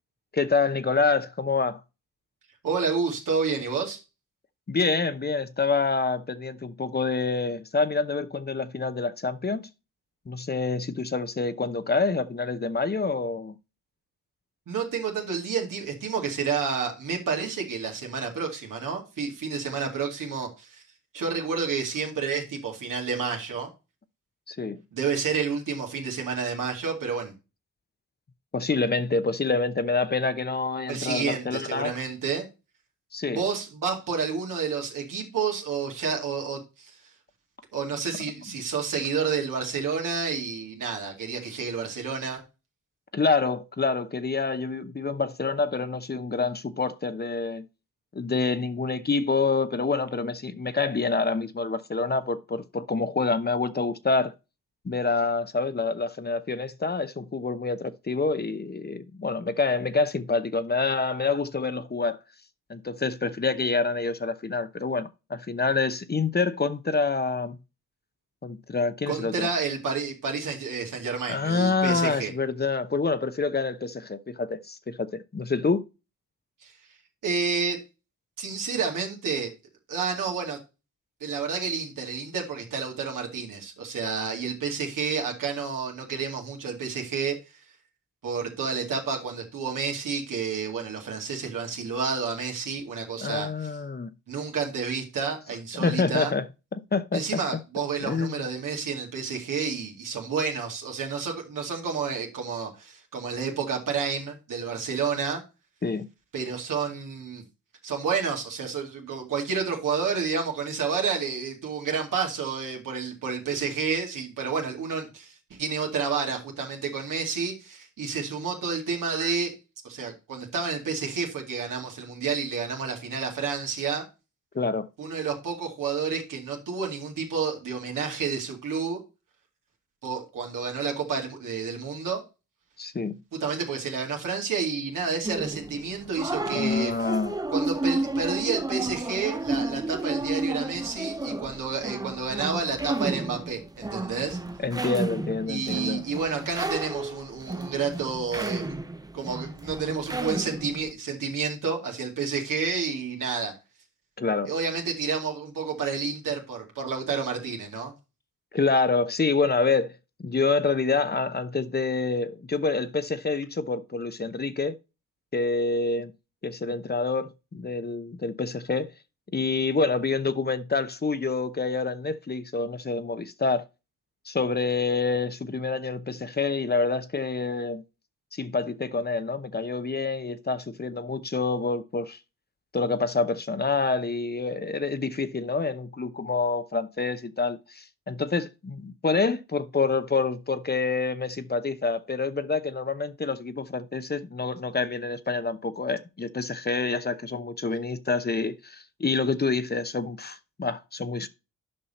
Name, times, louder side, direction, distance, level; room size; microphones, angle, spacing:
voice 1, 0.3-1.8 4.7-9.7 10.3-13.6 24.5-24.8 28.5-31.9 33.1-33.4 43.1-47.7 48.1-54.3 54.8-62.2 62.7-67.6 68.4-69.5 71.3-75.8 93.2-94.1 95.7-96.5 96.9-97.4 98.0-98.4 105.8-106.1 124.5-124.9 132.8-133.2 136.5-137.3 144.6-146.0 154.2-154.5 158.5-159.9 160.2-164.8 165.3-166.1 166.4-168.9 169.3-173.6 174.2-177.8 178.4-182.2 182.7-201.3, left 4 dB, 30° left, 0.8 m, -27 dB
voice 2, 2.6-4.0 14.7-20.8 21.1-23.7 24.9-27.3 30.9-32.5 33.3-37.0 37.7-42.4 69.1-72.3 76.6-76.7 77.2-77.8 78.4-79.5 79.9-80.6 81.2-87.4 88.2-93.7 94.3-96.3 97.1-105.4 106.3-107.4 107.8-119.5 119.8-124.0 125.0-129.0 130.0-132.2 133.4-136.9 137.5-144.4 145.5-148.8 149.1-153.5 154.5-157.9, right 5 dB, 85° right, 2.2 m, -30 dB
sound 1, 135.2-150.9, right 2 dB, 10° right, 0.6 m, -32 dB
8.7 x 5.5 x 4.1 m
cardioid pair, 55°, 31 cm